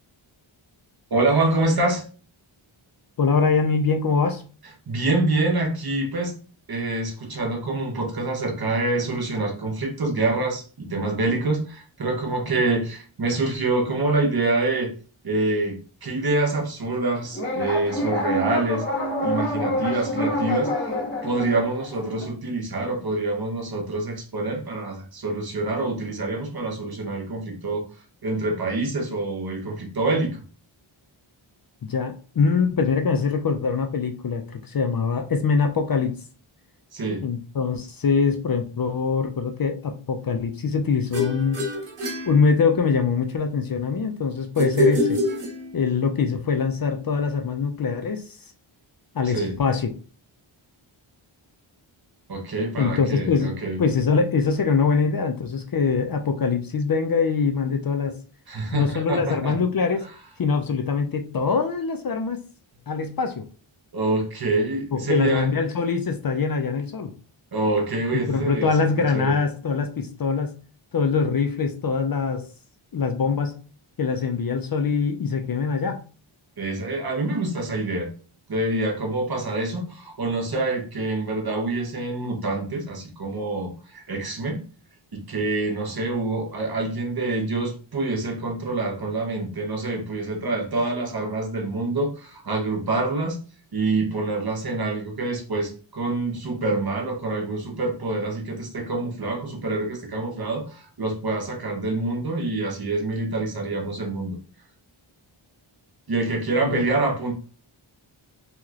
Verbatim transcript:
Hola Juan, ¿cómo estás? Hola Brian, muy bien, ¿cómo vas? Bien, bien, aquí pues eh, escuchando como un podcast acerca de solucionar conflictos, guerras y temas bélicos, pero como que me surgió como la idea de eh, qué ideas absurdas, eh, surreales, imaginativas, creativas podríamos nosotros utilizar o podríamos nosotros exponer para solucionar o utilizaríamos para solucionar el conflicto entre países o el conflicto bélico. Ya, mm, pues mira que me hace recordar una película, creo que se llamaba X-Men Apocalypse. Sí. Entonces, por ejemplo, recuerdo que Apocalipsis utilizó un, un método que me llamó mucho la atención a mí, entonces puede ser ese. Él lo que hizo fue lanzar todas las armas nucleares al Sí, espacio. ok, para Entonces, que, pues, ok. pues esa, esa sería una buena idea. Entonces, que Apocalipsis venga y mande todas las, no solo las armas nucleares, sino absolutamente todas las armas al espacio. Ok, O que las mande sería, al sol y se estallen allá en el sol. ok, uy, Como por ese ejemplo sería todas las súper chévere. granadas, todas las pistolas, todos los rifles, todas las, las bombas que las envía al sol y, y se quemen allá. Esa- eh, a mí me gusta esa idea. Debería como pasar eso, o no sé, que en verdad hubiesen mutantes, así como X-Men, y que, no sé, hubo, a- alguien de ellos pudiese controlar con la mente, no sé, pudiese traer todas las armas del mundo, agruparlas y ponerlas en algo que después con Superman o con algún superpoder así que te esté camuflado, con superhéroe que esté camuflado, los pueda sacar del mundo y así desmilitarizaríamos el mundo. Y el que quiera pelear, apunta.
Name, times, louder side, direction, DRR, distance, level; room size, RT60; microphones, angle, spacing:
voice 1, 1.1-2.0 4.9-6.3 6.7-14.9 15.2-18.8 19.2-20.7 21.2-27.8 28.2-30.4 36.9-37.2 49.2-49.5 52.3-53.8 58.5-59.5 63.9-65.5 67.5-68.7 69.1-69.4 76.6-78.1 78.5-84.6 85.1-93.4 93.7-104.4 106.1-107.3, right 2 dB, 45° right, 1 dB, 0.9 m, -26 dB
voice 2, 3.2-4.4 31.9-36.1 37.2-41.6 42.2-45.2 45.7-48.3 49.1-49.9 52.8-53.5 53.8-58.1 58.7-60.1 60.4-62.4 62.9-63.4 64.9-67.1 68.1-70.5 70.9-72.5 72.9-73.6 74.0-76.0 106.6-106.8, left 5 dB, 45° left, 6 dB, 0.5 m, -23 dB
sound 1, 17.3-22.3, left 1 dB, 25° left, 1.1 m, -27 dB
sound 2, 41.1-43.1 44.6-46.1, left 1 dB, 75° right, 0.9 m, -25 dB
2.9 x 2.9 x 2.4 m, 0.38 s
wide cardioid pair, 70°, 50 cm